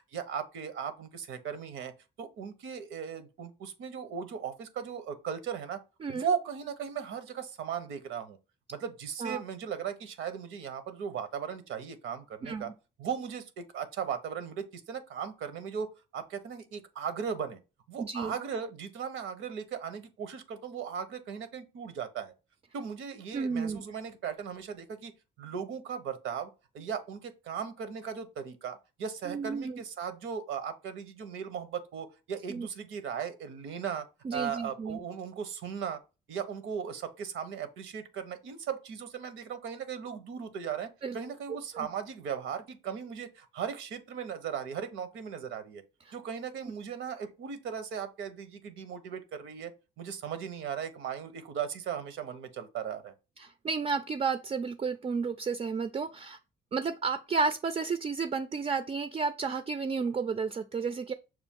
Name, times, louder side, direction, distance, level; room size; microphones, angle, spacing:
voice 1, 0.1-1.9 2.2-5.8 6.1-8.4 8.7-12.7 13.0-17.6 17.9-22.3 22.7-25.1 25.4-26.5 26.7-34.1 34.3-36.0 36.3-45.8 46.1-49.7 50.0-53.1, right 7 dB, 80° right, 0.9 m, -37 dB
voice 2, 12.4-12.7 18.0-18.3 23.3-23.8 29.3-29.8 32.5-32.7 34.2-35.0 41.0-41.2 41.7-41.9 46.1-46.2 53.4-56.4 56.7-61.1, right 5 dB, 30° right, 0.4 m, -32 dB
6.0 x 2.4 x 3.6 m
cardioid pair, 90°, 20 cm